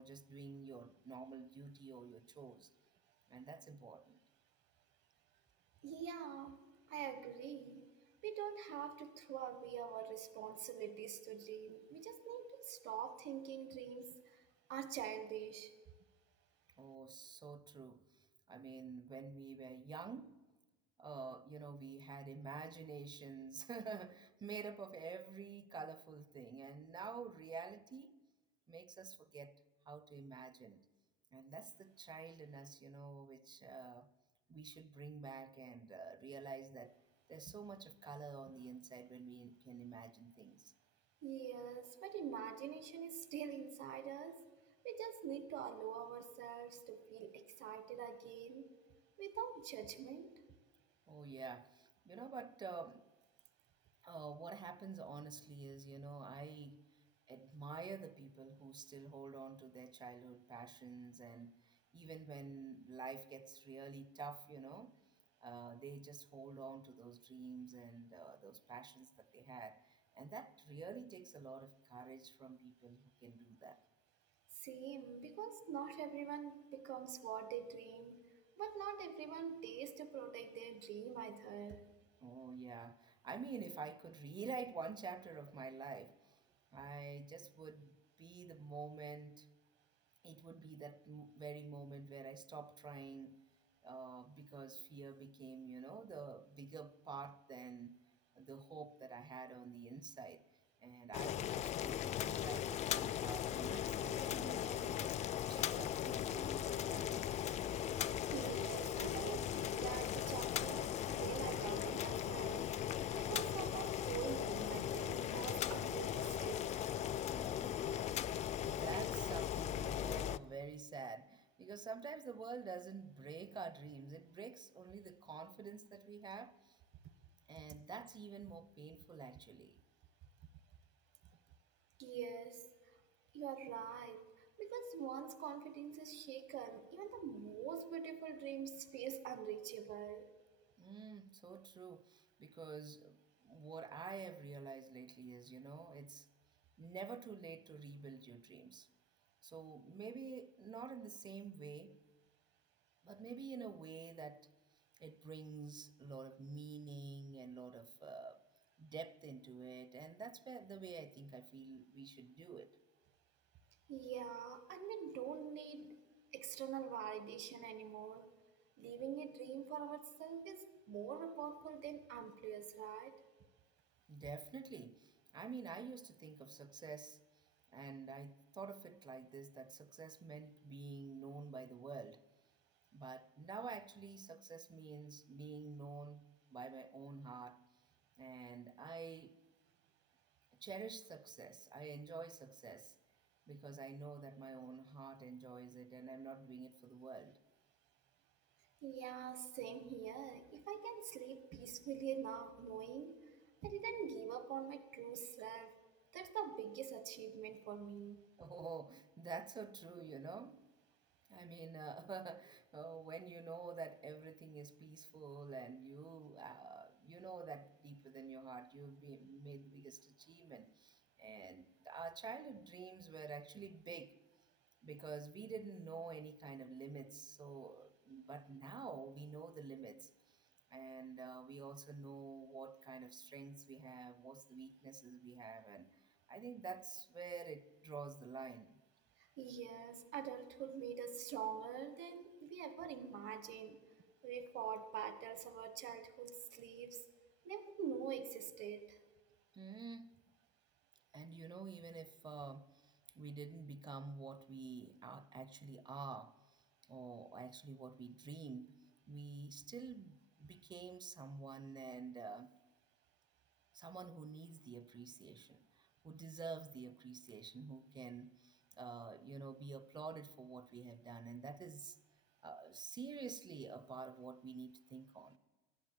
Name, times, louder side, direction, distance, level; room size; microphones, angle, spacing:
voice 1, 0.0-2.7 3.3-4.2 16.8-20.4 21.0-28.1 28.7-29.6 29.9-30.8 31.3-34.1 34.5-36.9 37.3-40.7 51.1-53.0 54.0-56.8 57.3-64.9 65.4-73.8 82.2-86.4 86.7-89.5 90.2-93.4 93.8-98.0 98.4-100.4 100.8-105.2 105.5-107.6 117.3-126.8 127.5-129.8 140.8-146.3 146.8-148.9 149.4-152.0 153.0-154.5 155.0-158.4 158.8-162.7 174.1-177.2 177.7-182.2 182.9-187.6 188.2-189.4 190.6-192.9 193.5-197.4 208.4-210.7 211.3-224.1 224.8-230.1 230.7-238.7 249.5-250.1 251.1-256.3 256.9-258.8 259.1-262.5 263.7-272.0 272.4-275.4, right 5 dB, 20° right, 0.5 m, -50 dB
voice 2, 5.8-7.9 8.2-14.4 14.7-15.7 41.2-44.4 44.8-48.7 49.2-50.3 74.6-78.3 78.6-81.8 108.3-112.7 113.2-116.8 132.0-132.6 133.3-140.3 163.9-166.0 166.3-168.3 168.8-173.1 198.8-203.1 203.6-205.7 206.1-208.2 239.4-243.8 244.2-247.0 247.4-249.0, right 9 dB, 60° right, 1.3 m, -45 dB
Boiling, 101.1-120.4, left 10 dB, 35° left, 0.4 m, -38 dB
12.0 x 11.0 x 8.5 m
cardioid pair, 130°, 21 cm